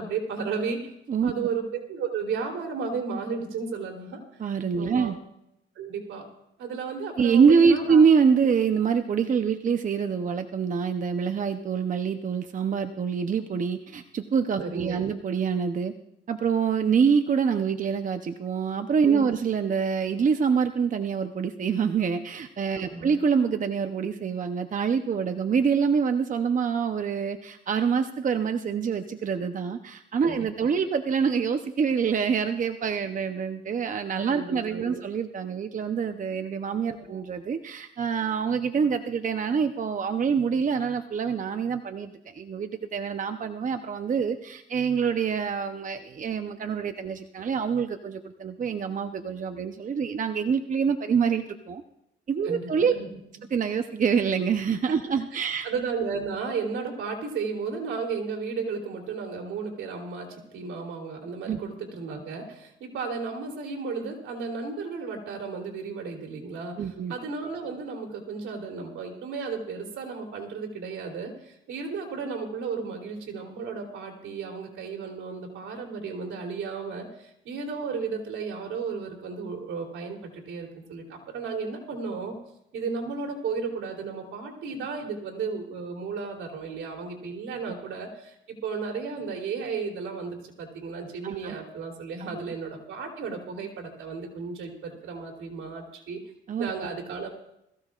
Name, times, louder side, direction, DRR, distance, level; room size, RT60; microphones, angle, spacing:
voice 1, 0.0-0.9 1.2-4.4 4.7-5.1 5.7-6.3 6.6-8.0 14.6-15.1 19.0-19.3 22.8-23.1 30.2-30.7 34.2-35.0 36.9-37.2 52.4-53.5 54.9-55.0 55.3-82.3 82.7-96.2 96.6-97.3, right 5 dB, 80° right, 1 dB, 3.3 m, -34 dB
voice 2, 4.4-5.2 7.2-15.9 16.3-51.8 52.3-52.9 53.5-55.7 61.5-61.6 66.8-67.1 91.2-91.6 92.3-92.5 96.5-96.7, right 6 dB, 40° right, 7 dB, 0.8 m, -25 dB
21.0 x 15.0 x 2.5 m, 0.81 s
cardioid pair, 90°, 20 cm